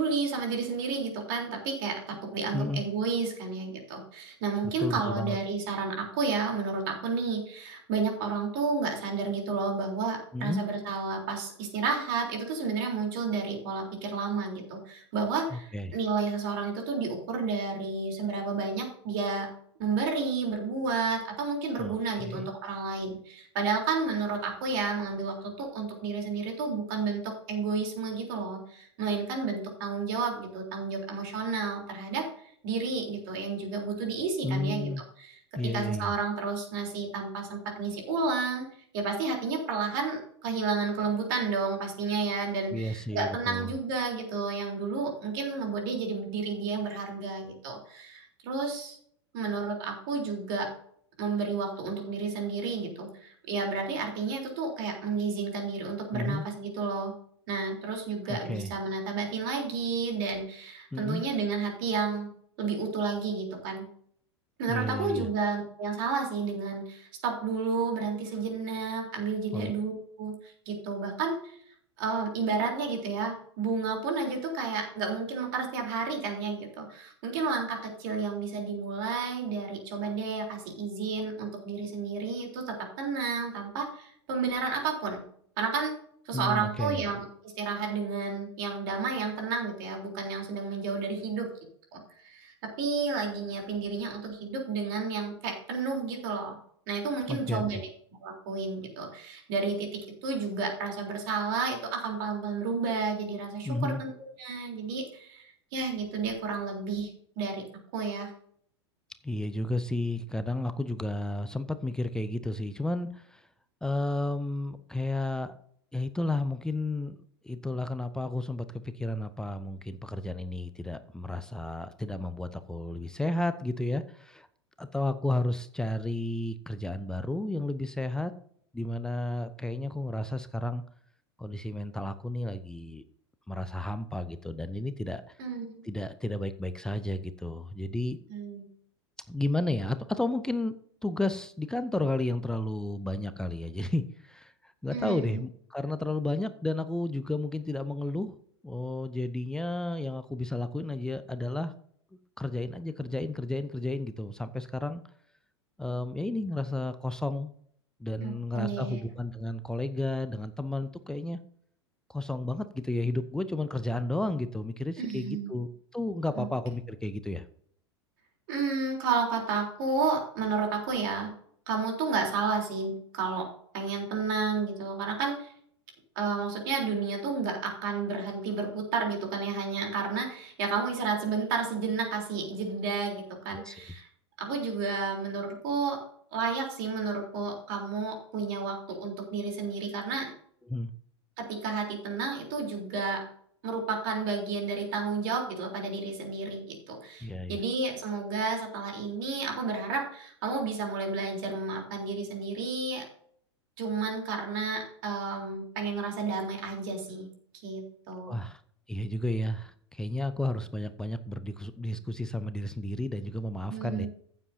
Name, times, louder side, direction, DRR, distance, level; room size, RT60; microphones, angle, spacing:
voice 1, 0.0-19.5 19.8-34.9 35.2-35.4 35.7-38.6 38.9-49.0 49.3-50.7 51.2-57.1 57.5-62.3 62.6-63.9 64.6-69.9 70.2-71.6 72.0-85.2 85.6-85.9 86.3-91.5 91.9-96.6 96.9-97.9 98.2-107.1 107.4-107.6 107.9-108.3 135.4-135.8 138.3-138.7 144.9-145.4 158.2-159.0 165.0-165.5 166.4-166.5 168.5-171.3 171.7-173.5 173.7-175.5 176.2-184.1 184.4-186.0 186.3-190.3 191.4-193.2 193.6-203.0 203.8-207.3 207.6-208.3 213.7-214.1, right 4 dB, 50° right, 2 dB, 3.7 m, -31 dB
voice 2, 4.8-5.4 10.3-10.6 15.5-15.9 21.8-22.5 34.4-35.0 35.6-36.1 42.7-43.7 56.1-56.5 58.3-58.7 60.9-61.2 64.7-65.3 69.5-69.7 86.3-87.0 97.3-97.8 103.6-104.0 109.2-113.5 113.8-115.5 115.9-124.5 124.8-128.3 128.7-130.8 131.4-133.0 133.5-135.4 135.8-138.2 139.3-140.7 141.0-148.3 148.6-151.7 152.1-155.0 155.8-157.5 158.0-161.4 162.1-167.4 183.5-183.8 190.7-190.9 197.2-197.6 208.3-208.6 208.9-214.1, left 1 dB, 5° left, 12 dB, 0.6 m, -32 dB
15.0 x 7.5 x 2.8 m, 0.62 s
figure-of-eight pair, 90°, 15 cm